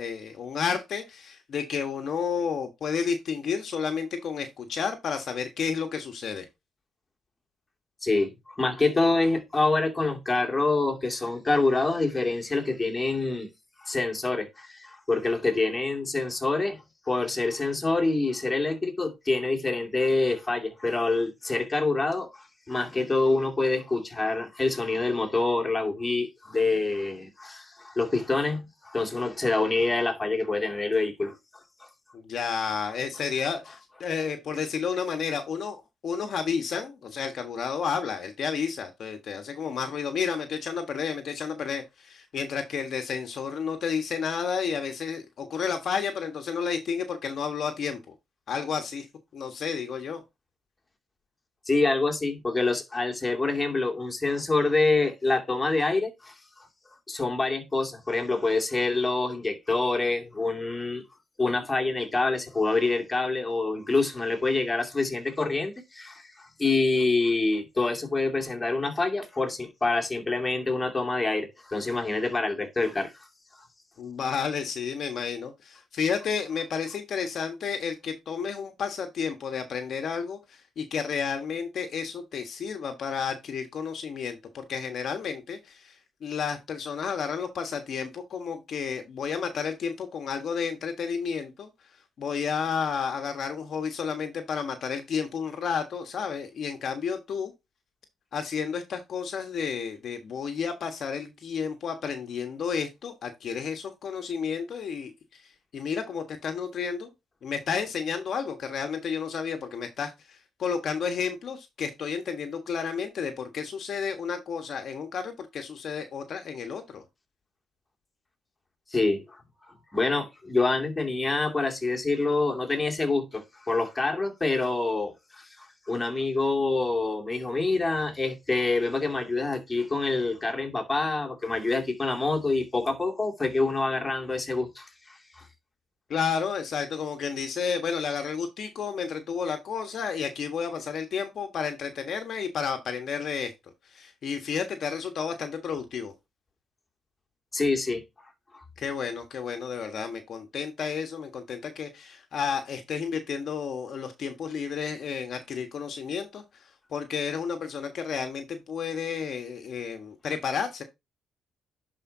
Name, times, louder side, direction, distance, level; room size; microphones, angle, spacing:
voice 1, 0.0-6.5 32.1-48.1 48.5-49.1 49.3-50.2 74.0-85.9 86.2-91.7 92.2-97.5 98.3-105.1 105.7-107.1 107.4-117.0 136.1-143.5 143.9-146.1 148.8-156.4 156.9-160.8, left 6 dB, 60° left, 1.4 m, -31 dB
voice 2, 8.0-13.5 13.8-31.4 31.8-31.9 51.7-56.3 57.1-61.0 61.4-73.1 118.9-119.4 119.7-135.5 147.5-148.0 148.5-148.6, left 3 dB, 20° left, 2.5 m, -26 dB
11.0 x 4.9 x 2.8 m
cardioid pair, 90°, 0 cm